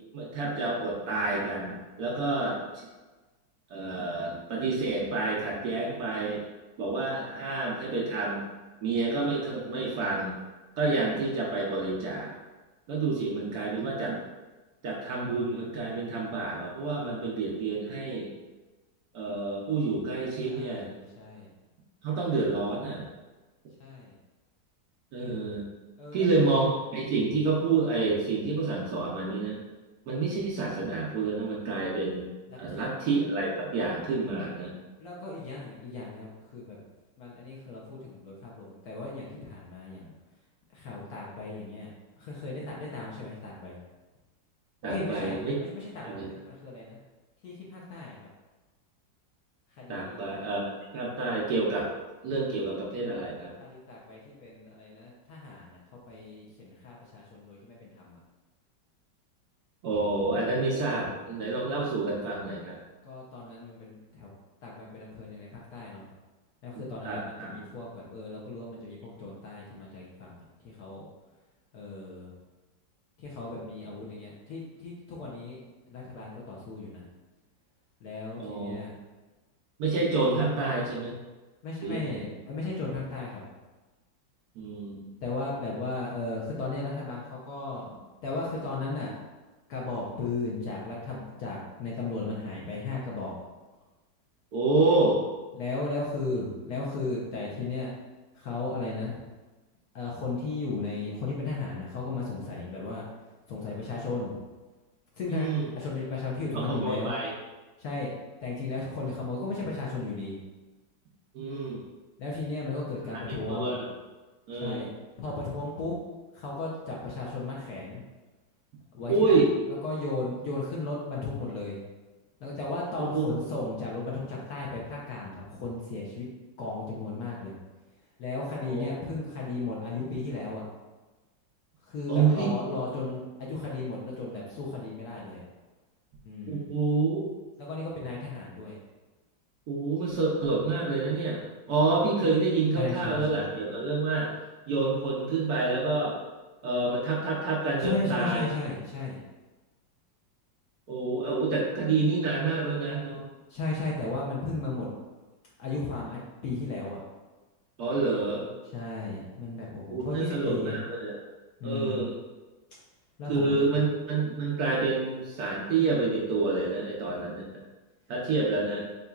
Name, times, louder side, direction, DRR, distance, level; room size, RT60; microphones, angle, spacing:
voice 1, 0.1-2.9 3.7-6.4 6.8-8.4 8.8-10.3 10.8-12.3 12.9-14.2 14.8-18.3 19.1-20.8 22.0-23.1 25.1-25.6 26.1-29.6 30.1-34.8 44.8-45.6 46.0-46.3 49.9-51.9 52.2-53.5 59.8-62.8 67.0-67.6 78.4-78.7 79.8-81.1 81.8-82.2 84.6-85.1 94.5-95.2 105.3-105.7 106.5-107.3 111.3-111.8 113.1-113.9 114.5-114.9 119.1-119.5 123.0-123.3 128.7-128.9 132.1-132.5 136.5-137.3 139.7-144.3 144.7-146.2 146.6-148.5 150.9-153.3 157.8-158.4 159.9-161.2 161.6-162.1 163.3-167.5 168.1-168.9, right 3 dB, 65° right, -4 dB, 1.0 m, -28 dB
voice 2, 20.4-21.5 23.8-24.2 26.0-26.5 32.5-32.9 35.0-36.8 37.2-40.1 40.7-41.9 42.2-43.8 44.9-47.0 47.4-48.3 49.7-50.3 53.6-55.8 56.1-58.2 63.0-64.3 64.6-66.0 66.6-71.1 71.7-72.3 73.2-75.6 75.9-77.0 78.0-78.9 81.6-83.4 85.2-87.9 88.2-89.1 89.7-93.3 95.5-97.9 98.3-99.2 99.9-103.0 103.5-104.4 105.1-105.5 105.8-107.1 107.8-108.1 108.4-110.4 112.2-113.7 114.5-114.9 115.2-116.0 116.3-118.0 118.9-119.4 119.8-121.8 122.4-126.3 126.6-127.5 128.2-130.6 131.8-135.4 136.2-136.7 137.6-138.8 142.7-143.5 147.8-149.2 153.5-154.9 155.6-157.0 158.7-160.8 161.6-162.0 163.2-163.8, left 3 dB, 65° left, -4 dB, 1.0 m, -35 dB
4.1 x 3.9 x 2.3 m, 1.2 s
omnidirectional pair, 2.1 m